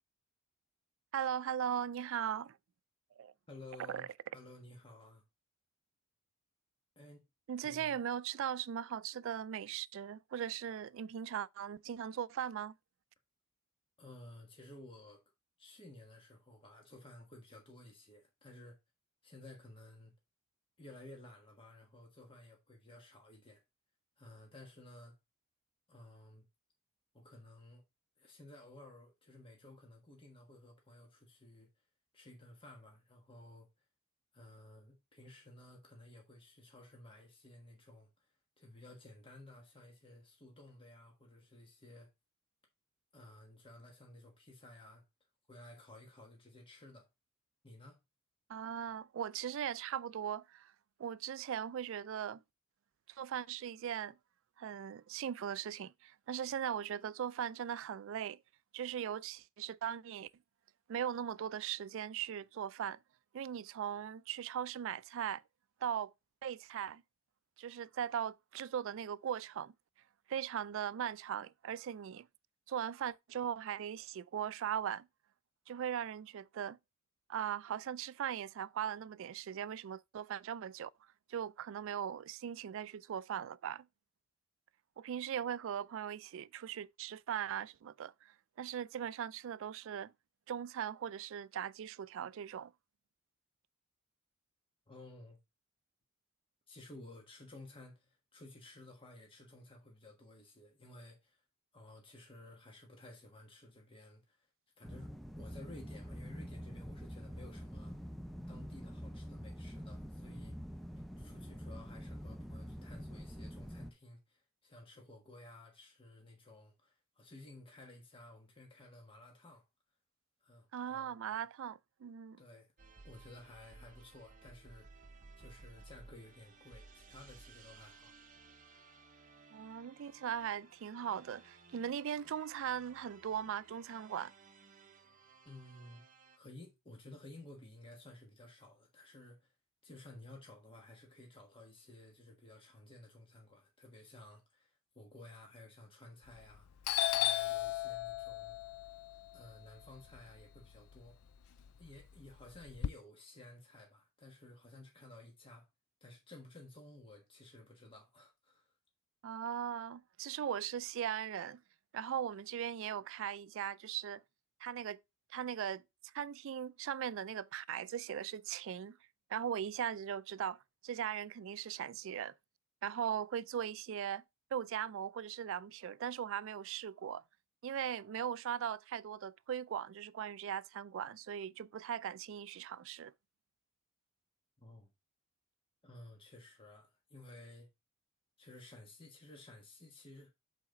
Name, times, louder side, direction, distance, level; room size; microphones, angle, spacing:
voice 1, 1.1-2.6 3.2-3.3 3.9-4.1 7.5-12.7 48.5-50.7 51.0-52.4 53.1-54.2 54.6-58.4 58.7-60.3 60.9-63.0 63.3-65.4 65.8-66.1 66.4-67.0 67.6-69.7 70.3-72.3 72.7-75.1 75.7-76.8 77.3-80.9 81.3-83.9 85.0-90.1 90.5-92.7 120.7-122.4 129.5-134.3 159.2-161.6 161.9-164.2 164.6-165.0 165.3-165.8 166.1-169.0 169.3-172.3 172.8-174.2 174.5-177.2 177.6-183.1, right 9 dB, 65° right, 0.3 m, -39 dB
voice 2, 3.5-5.2 6.9-7.3 7.6-8.0 14.0-15.2 15.6-18.8 19.2-20.1 20.8-23.6 24.2-25.2 25.9-26.5 27.1-27.8 28.2-31.7 32.1-33.7 34.3-38.3 38.6-42.1 43.1-45.0 45.5-47.1 47.6-48.0 94.9-95.4 96.7-101.4 101.7-104.5 104.8-107.9 108.5-110.6 111.2-119.6 120.4-121.1 122.4-122.7 123.0-128.1 135.4-136.0 136.3-139.5 139.8-146.7 147.1-148.6 149.3-151.2 151.8-155.7 156.0-158.7 184.6-184.9 185.8-187.7 188.4-190.3, left 2 dB, 25° left, 1.3 m, -55 dB
sound 1, 104.8-113.9, equal, ahead, 0.4 m, -46 dB
sound 2, 122.8-136.4, right 4 dB, 40° right, 0.8 m, -59 dB
Doorbell, 146.3-146.6 146.8-151.0 151.4-152.9, left 13 dB, 90° left, 0.4 m, -36 dB
7.2 x 4.1 x 3.8 m
head